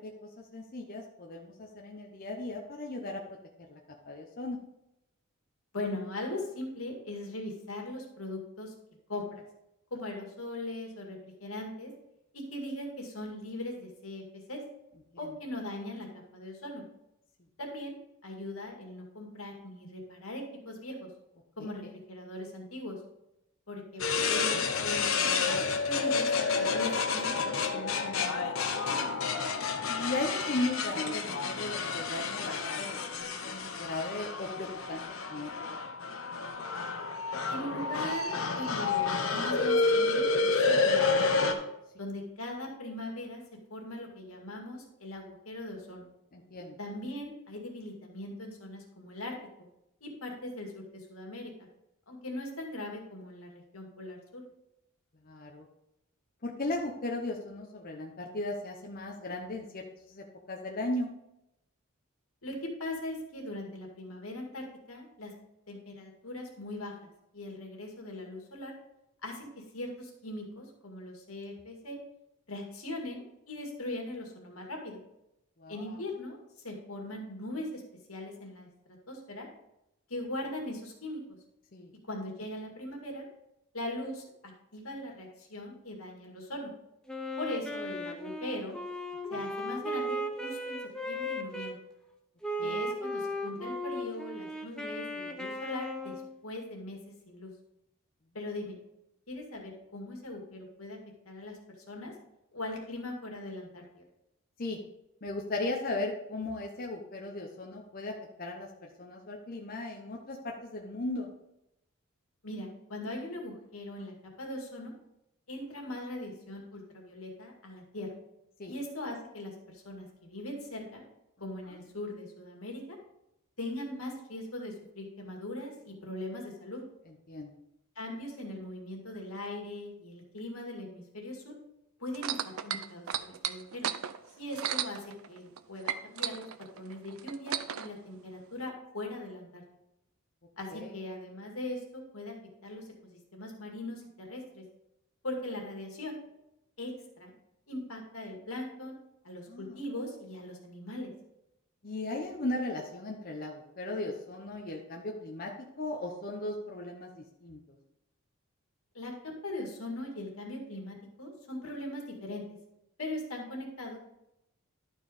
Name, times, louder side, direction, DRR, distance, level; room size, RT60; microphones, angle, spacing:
voice 1, 0.0-3.2 3.7-4.6 21.6-21.9 29.9-35.8 46.3-46.8 55.2-55.7 56.4-61.1 75.6-76.0 81.7-81.9 89.3-89.5 92.6-92.8 104.6-104.8 105.2-108.1 108.4-111.3 118.6-118.7 127.1-127.5 140.7-141.0 149.5-149.8 151.8-155.5 155.8-157.8, left 2 dB, 45° left, 1 dB, 0.8 m, -37 dB
voice 2, 5.7-8.7 9.1-9.4 9.9-11.9 12.3-14.6 15.2-16.1 16.3-16.8 17.6-21.1 21.6-23.0 23.7-28.5 28.7-29.1 37.5-41.5 42.0-43.4 43.7-46.1 46.8-49.4 50.0-51.7 52.1-54.4 62.4-65.3 65.7-68.7 69.2-72.0 72.5-75.0 75.7-76.4 76.6-77.8 78.1-78.7 79.1-79.5 80.1-81.2 82.0-83.3 83.7-86.7 87.4-88.8 89.3-90.8 91.0-91.8 92.6-96.1 96.4-97.0 97.3-97.5 98.3-98.8 99.3-101.0 101.3-101.6 101.9-102.1 102.5-104.0 112.4-114.9 115.5-118.1 118.7-121.0 121.4-123.0 123.6-126.8 128.0-131.5 132.0-132.4 132.6-133.9 134.4-136.5 136.7-139.6 140.6-142.4 142.6-144.6 145.2-146.2 146.8-146.9 147.2-147.3 147.7-149.0 149.2-151.1 158.9-162.4 163.0-164.0, left 1 dB, 90° left, 1 dB, 2.1 m, -40 dB
sound 1, 24.0-41.5, left 4 dB, 70° left, 0.9 m, -30 dB
Wind instrument woodwind instrument, 87.1-91.8 92.4-96.4, equal, 5° left, 0.8 m, -36 dB
sound 2, 132.1-135.6 135.9-137.9 138.7-138.8, right 9 dB, 80° right, 0.5 m, -34 dB
11.5 x 4.6 x 4.9 m, 0.86 s
head